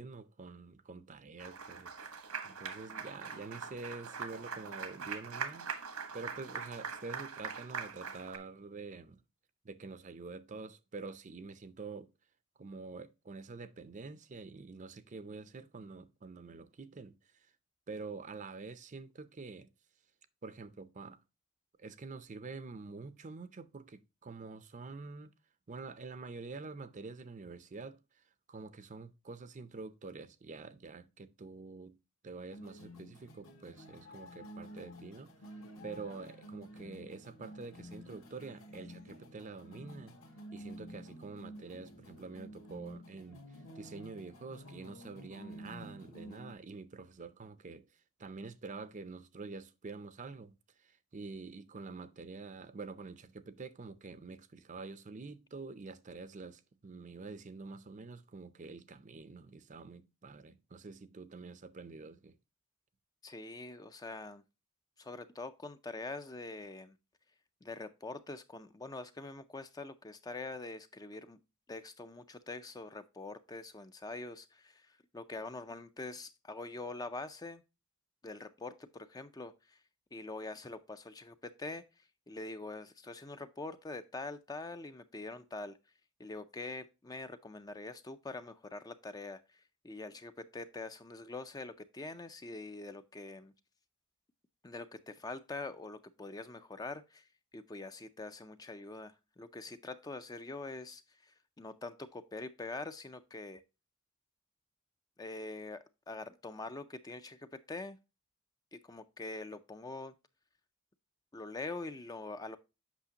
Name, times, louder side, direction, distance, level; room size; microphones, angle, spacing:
voice 1, 0.0-2.2 2.4-5.7 6.1-9.2 9.6-12.1 12.6-17.5 17.9-19.7 20.4-21.2 21.8-25.3 25.7-32.0 32.2-40.2 40.5-47.9 48.2-50.5 50.8-62.4, right 4 dB, 35° right, 0.5 m, -47 dB
Applause, 1.4-8.4, right 6 dB, 85° right, 1.2 m, -42 dB
sound 1, 32.5-46.5, equal, 65° left, 1.7 m, -51 dB
voice 2, 63.2-64.4 65.0-67.0 67.6-71.4 71.7-77.6 78.2-79.8 80.1-85.8 86.2-93.5 94.6-103.6 105.2-108.0 108.7-110.1 111.3-112.6, left 3 dB, 15° left, 0.4 m, -44 dB
8.2 x 5.8 x 2.8 m
head